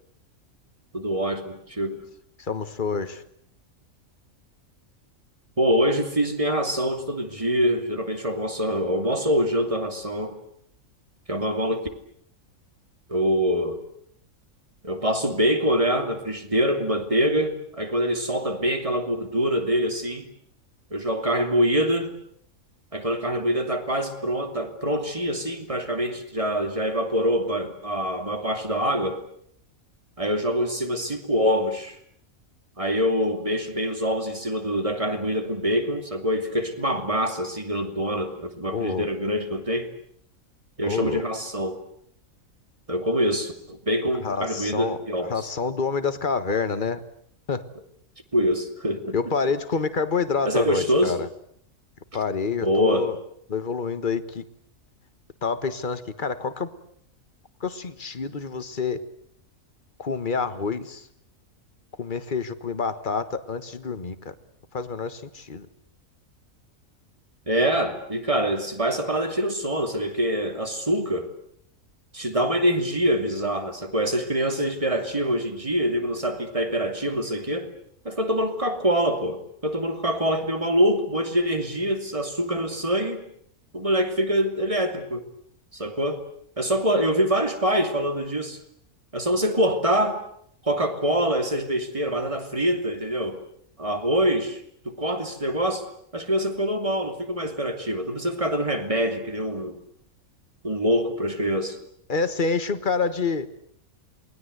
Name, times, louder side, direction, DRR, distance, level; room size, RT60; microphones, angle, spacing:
voice 1, 0.9-2.0 5.6-10.4 11.3-11.9 13.1-13.8 14.8-20.3 20.9-22.1 22.9-29.2 30.2-32.0 32.8-39.9 40.8-41.8 42.9-45.3 48.3-49.2 50.4-51.2 52.6-53.1 67.5-71.3 72.1-77.7 78.0-83.2 83.7-85.2 85.7-86.2 86.6-88.6 89.1-90.2 90.6-93.4 93.8-95.9 96.1-99.8 100.6-101.8, equal, 25° right, 6 dB, 2.8 m, -25 dB
voice 2, 2.5-3.2 38.7-39.1 40.8-41.2 44.2-45.0 45.2-47.0 47.5-47.6 49.1-51.3 52.1-53.2 53.5-54.4 55.4-56.7 57.6-59.0 60.0-61.1 62.0-64.3 64.7-65.7 102.1-103.5, left 5 dB, 40° left, 11 dB, 1.5 m, -27 dB
28.0 x 20.5 x 8.0 m, 0.67 s
omnidirectional pair, 1.4 m